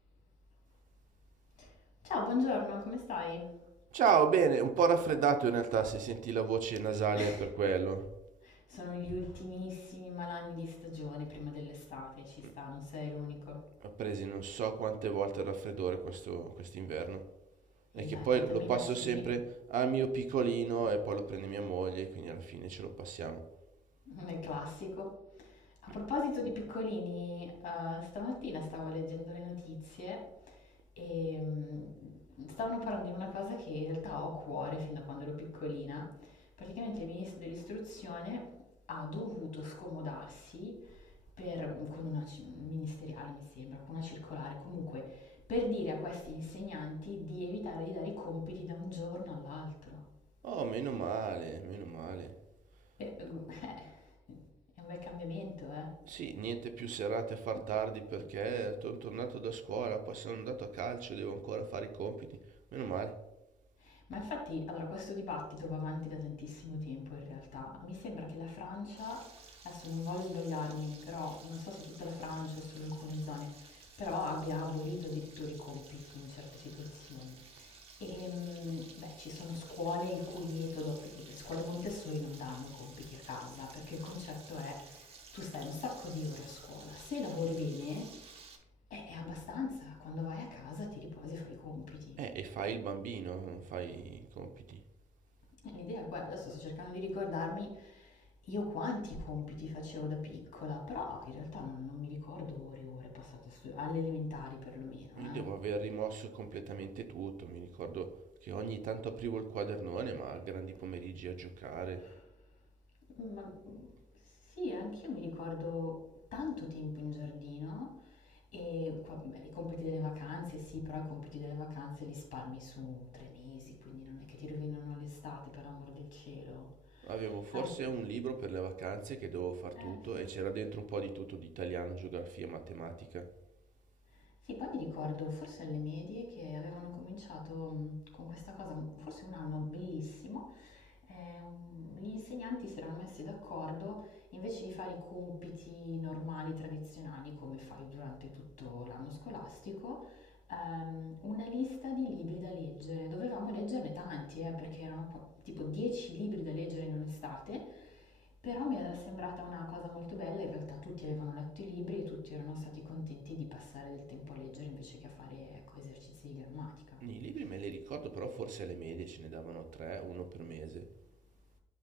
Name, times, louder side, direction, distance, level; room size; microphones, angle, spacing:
voice 1, 2.0-3.5 7.1-7.4 8.4-13.6 18.0-19.2 24.1-25.1 25.8-30.2 31.0-32.1 32.4-36.1 36.6-38.5 38.9-40.8 41.4-45.2 45.5-50.0 53.0-54.0 54.3-54.4 54.8-55.9 63.9-69.2 69.6-73.5 74.0-77.7 78.0-85.0 85.3-88.1 88.9-92.2 95.6-98.1 98.5-105.4 112.0-112.1 113.2-113.9 114.6-116.0 116.3-117.9 118.5-126.7 127.0-127.2 127.5-127.7 129.7-130.2 134.5-150.0 150.5-155.2 155.5-157.8 158.4-167.0, left 3 dB, 70° left, 2.4 m, -40 dB
voice 2, 3.9-8.1 12.4-12.5 13.8-17.3 17.9-23.5 25.9-26.0 50.4-52.3 53.2-53.3 56.0-62.4 62.7-63.2 92.2-94.8 105.1-108.2 108.4-112.0 127.0-133.3 167.0-170.9, right 6 dB, 70° right, 0.7 m, -35 dB
Frying (food), 69.0-88.6, right 5 dB, 45° right, 1.0 m, -56 dB
11.0 x 5.4 x 2.2 m
cardioid pair, 170°, 14 cm